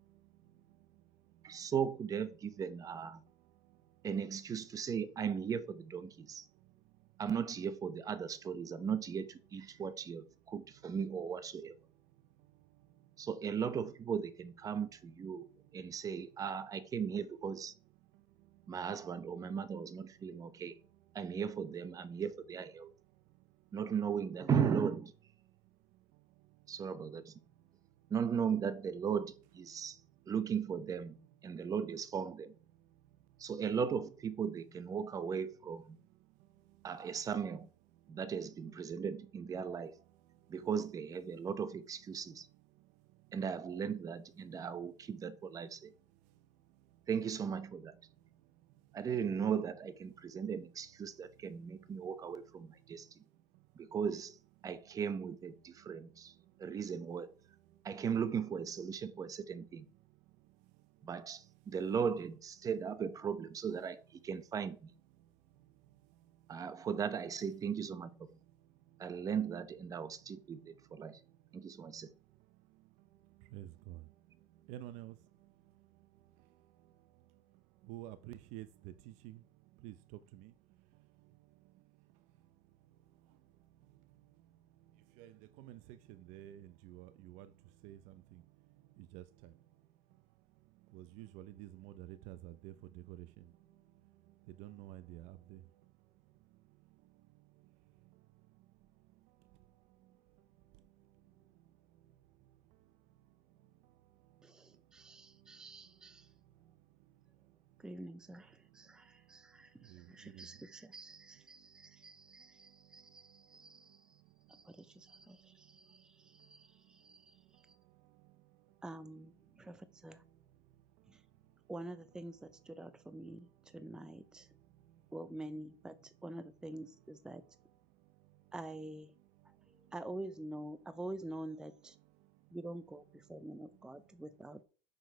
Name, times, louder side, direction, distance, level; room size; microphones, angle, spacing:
voice 1, 1.4-3.2 4.0-6.4 7.2-11.7 13.2-15.5 15.7-17.7 18.7-20.7 21.1-22.9 23.7-25.1 26.7-27.3 28.1-30.0 30.3-31.1 31.4-32.5 33.4-36.0 36.8-37.7 38.1-39.9 40.5-42.4 43.3-45.8 47.1-47.9 48.9-53.0 53.9-54.3 54.6-56.3 56.6-57.3 57.8-59.8 61.0-64.0 64.2-64.9 66.5-68.1 69.0-71.2 71.5-72.1, right 7 dB, 25° right, 0.9 m, -37 dB
voice 2, 74.7-75.1 77.9-78.7 79.8-79.9 85.7-85.8 86.3-86.6 86.9-87.1 87.3-87.5 87.8-88.0 89.1-89.2 91.0-91.7 92.0-92.7 94.6-95.3 110.4-110.5, right 14 dB, 55° right, 0.7 m, -47 dB
voice 3, 104.4-106.3 107.8-114.0 114.5-117.3 118.8-119.3 119.6-120.2 121.7-123.5 123.7-124.5 125.1-125.9 126.2-127.4 128.5-129.1 129.9-131.9 132.5-133.0 133.3-134.6, right 1 dB, 5° right, 0.5 m, -47 dB
6.5 x 6.1 x 4.6 m
supercardioid pair, 140°, 15 cm